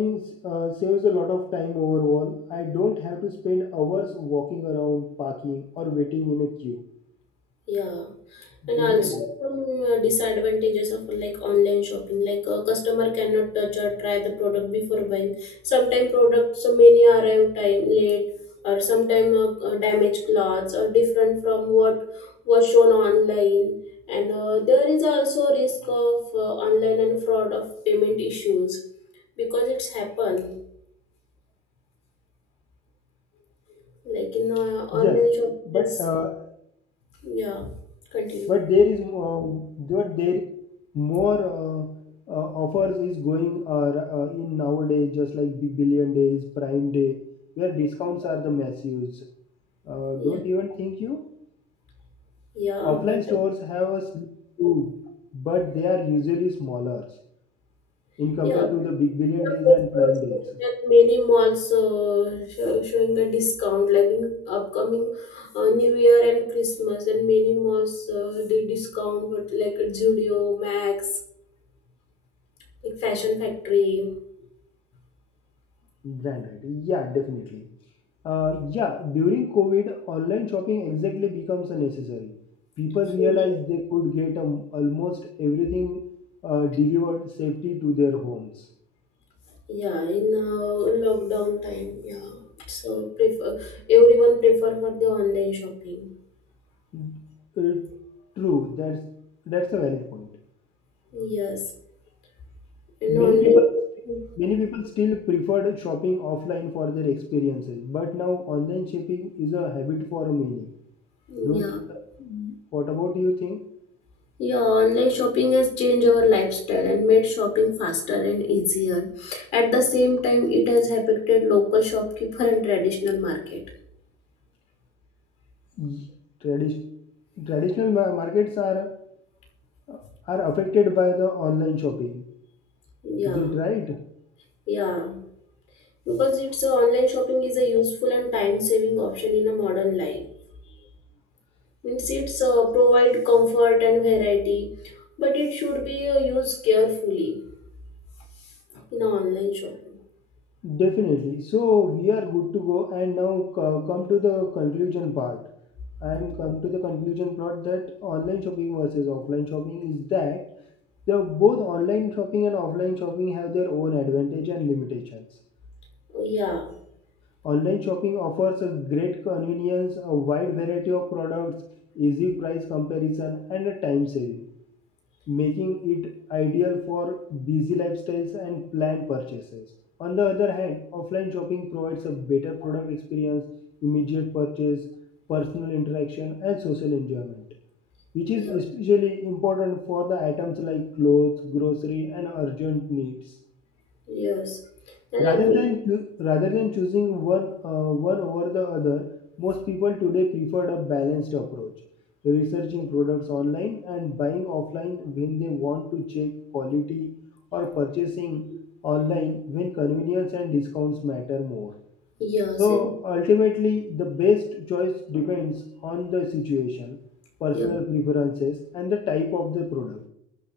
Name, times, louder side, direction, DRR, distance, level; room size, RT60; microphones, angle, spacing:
voice 1, 0.0-6.8 8.8-9.3 34.9-35.3 35.7-36.4 38.5-40.4 40.9-42.0 42.3-47.2 47.6-49.3 49.9-51.2 52.8-54.3 54.6-54.9 55.3-57.2 58.2-60.4 76.0-77.7 78.2-82.4 82.8-86.0 86.4-88.7 96.9-97.2 97.6-97.8 98.4-99.1 99.5-100.3 103.1-103.6 104.4-110.7 111.4-113.6 125.8-126.1 126.4-126.8 127.4-128.9 129.9-132.2 133.2-134.0 140.6-140.9 150.6-155.4 156.0-160.4 161.1-165.4 167.4-171.6 171.9-174.4 175.3-179.6 180.0-183.5 183.8-184.9 185.3-187.4 188.1-193.4 195.2-199.1 199.4-201.7 202.2-207.1 207.5-208.5 208.8-211.7 212.6-217.0 217.4-220.0, left 5 dB, 45° left, 5 dB, 1.4 m, -25 dB
voice 2, 7.7-18.2 18.6-23.7 24.1-28.8 29.4-30.5 34.1-35.9 37.2-37.7 38.1-38.5 50.2-50.4 52.5-53.2 58.4-58.7 59.4-71.0 72.8-74.1 83.2-83.5 89.7-92.4 92.7-96.1 101.1-101.6 103.0-103.6 104.1-104.2 111.3-111.8 114.4-123.6 133.0-133.6 134.7-135.2 136.1-140.2 141.8-144.7 145.2-147.4 148.9-149.7 166.1-166.7 188.3-188.6 194.1-194.6 195.1-195.6 212.2-212.9 217.5-217.7, left 3 dB, 60° left, 4 dB, 5.4 m, -21 dB
24.5 x 10.5 x 3.1 m, 0.74 s
cardioid pair, 140°, 13 cm